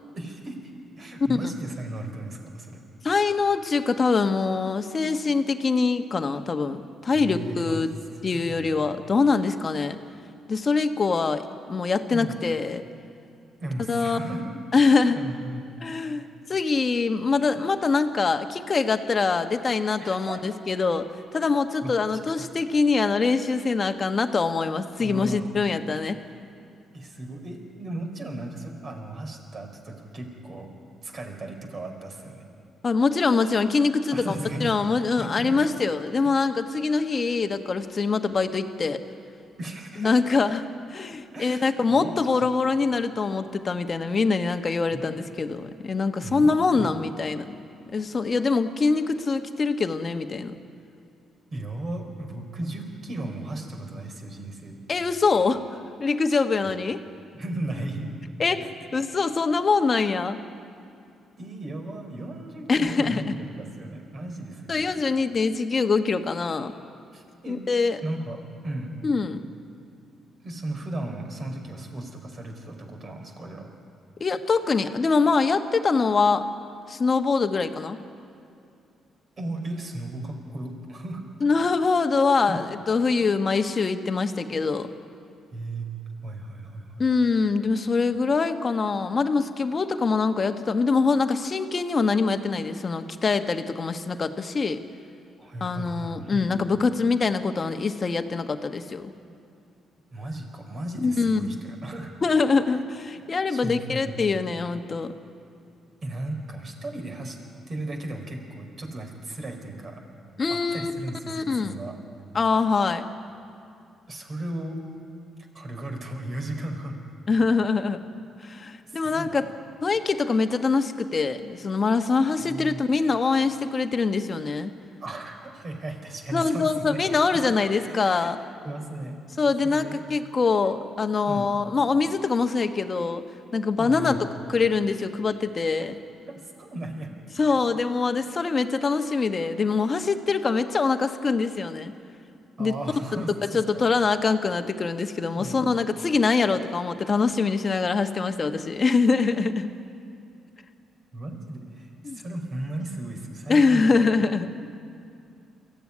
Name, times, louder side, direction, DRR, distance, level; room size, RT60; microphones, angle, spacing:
voice 1, 0.1-0.7 1.0-2.8 7.1-7.8 8.3-8.8 12.1-12.4 13.6-14.5 15.1-16.2 20.0-20.4 21.8-21.9 25.0-25.5 26.9-30.7 31.0-32.5 34.1-34.7 35.2-35.6 39.6-40.2 41.1-42.1 42.4-42.5 44.9-45.1 46.2-46.9 51.5-54.8 57.3-58.1 58.6-58.7 61.4-64.9 67.1-67.6 68.0-68.9 70.4-73.7 79.4-81.2 82.4-82.6 85.5-85.9 86.2-87.0 95.4-96.4 100.1-102.1 103.5-104.2 106.0-107.4 107.7-110.0 110.5-112.0 114.1-114.8 115.5-117.0 118.9-119.4 122.4-122.8 125.0-127.0 127.3-127.4 127.8-128.3 128.6-129.2 129.6-130.0 131.3-131.6 133.8-134.3 136.3-137.1 142.6-143.8 145.3-145.8 151.1-154.0, right 1 dB, 45° right, 3 dB, 4.4 m, -35 dB
voice 2, 3.0-7.9 8.2-10.0 10.5-11.4 11.7-12.8 13.9-14.2 14.7-15.2 15.8-16.2 16.5-21.1 21.3-26.2 32.8-34.3 34.6-39.0 40.0-40.7 40.9-47.6 47.9-50.5 54.9-55.6 56.0-57.0 58.4-58.7 58.9-60.4 62.7-63.2 64.7-66.7 67.5-68.0 69.0-69.4 74.2-76.4 76.9-78.0 81.4-84.9 87.0-94.8 95.6-99.1 101.0-101.6 102.2-105.1 110.4-110.9 111.3-111.8 112.3-113.0 117.3-118.0 118.4-119.5 119.8-124.7 126.3-128.4 129.4-133.2 133.5-134.2 134.5-135.9 137.4-141.9 142.6-142.7 143.5-149.7 152.0-152.2 153.5-154.5, left 4 dB, 35° left, 7 dB, 1.3 m, -24 dB
23.0 x 15.0 x 9.8 m, 2.5 s
cardioid pair, 90°, 0 cm